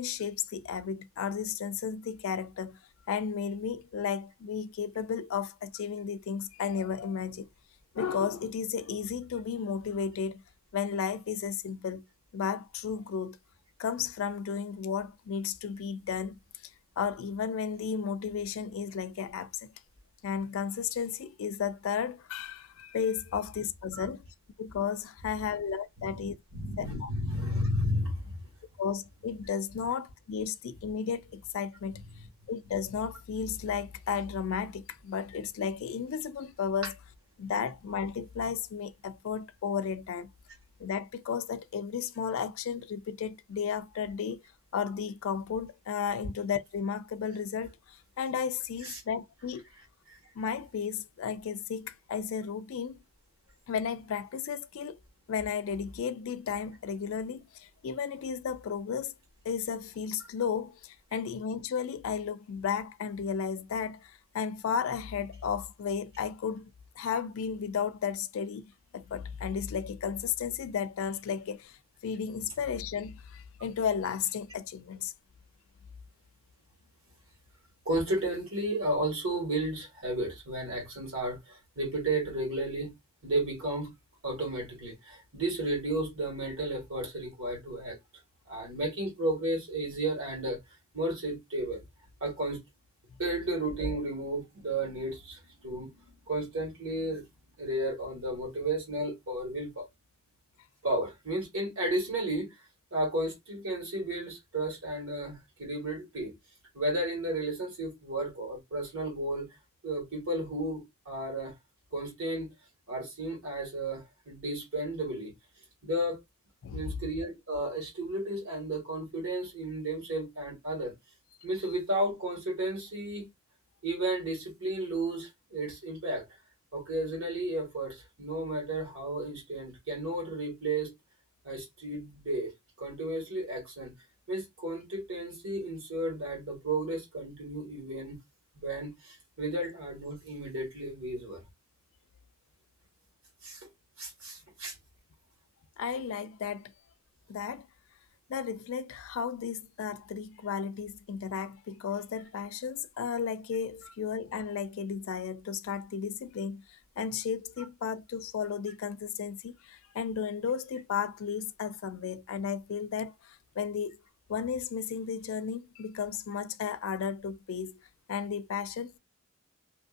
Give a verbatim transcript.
shapes the habit or the strengthens the character and made me like be capable of achieving the things I never imagined because it is a easy to be motivated when life is a simple but true growth comes from doing what needs to be done or even when the motivation is like a absent and consistency is the third phase of this puzzle because I have learned that is because it does not create the immediate excitement. It does not feels like a dramatic, but it's like a invisible powers that multiplies me effort over a time. That because that every small action repeated day after day or the compound uh, into that remarkable result, and I see that the my pace like a sick as a routine when I practice a skill, when I dedicate the time regularly, even it is the progress is a feel slow, and eventually I look back and realize that I'm far ahead of where I could have been without that steady effort. And it's like a consistency that turns like a feeding inspiration into a lasting achievements. Constantly uh, also builds habits. When actions are repeated regularly, they become automatically. This reduces the mental efforts required to act and making progress easier and uh, more suitable. A constant routine removes the needs to constantly rely on the motivational or willpower power. Means in additionally, uh, consistency builds trust and uh, credibility. Whether in the relationship, work, or personal goal, uh, people who are uh, constant are seen as uh, dispendably. The means create uh, stability and the confidence in themselves and others. Means without consistency, even discipline lose its impact. Occasionally, efforts, no matter how instant, cannot replace a street day. Continuously action means consistency ensure that the progress continue even when results are not immediately visible. I like that that that reflect how these are three qualities interact because that passions are like a fuel and like a desire to start the discipline and shapes the path to follow the consistency and to endorse the path leads us somewhere and I feel that when the one is missing the journey becomes much uh, harder to pace and the passion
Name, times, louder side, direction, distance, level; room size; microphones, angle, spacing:
voice 1, 0.0-2.8 3.1-7.5 7.9-10.4 10.7-12.0 12.3-13.4 13.8-16.4 17.0-19.7 20.2-24.2 24.6-26.4 26.8-27.1 28.8-32.0 32.5-36.9 37.4-40.3 40.8-44.4 44.7-49.6 50.4-53.0 53.7-55.0 55.3-59.1 59.5-66.7 67.0-71.8 72.0-75.1 116.6-116.8 145.8-146.7 147.3-147.7 148.3-156.6 157.0-164.0 164.3-167.8 168.1-169.0, left 7 dB, 65° left, 0.3 m, -33 dB
voice 2, 26.5-28.4 48.8-49.0 50.1-50.2 77.9-83.0 83.2-83.9 84.2-88.0 88.5-90.6 90.9-91.8 92.2-92.6 93.2-95.9 96.3-97.2 97.6-99.9 100.8-102.5 102.9-106.3 106.7-109.5 109.8-111.5 111.9-112.5 112.9-115.3 115.8-116.2 116.7-120.9 121.4-123.3 123.8-126.3 126.7-130.9 131.4-132.5 132.8-133.9 134.3-138.2 138.6-141.4 143.4-143.7 144.0-144.8, right 1 dB, 70° right, 1.8 m, -33 dB
2.8 x 2.5 x 2.5 m
head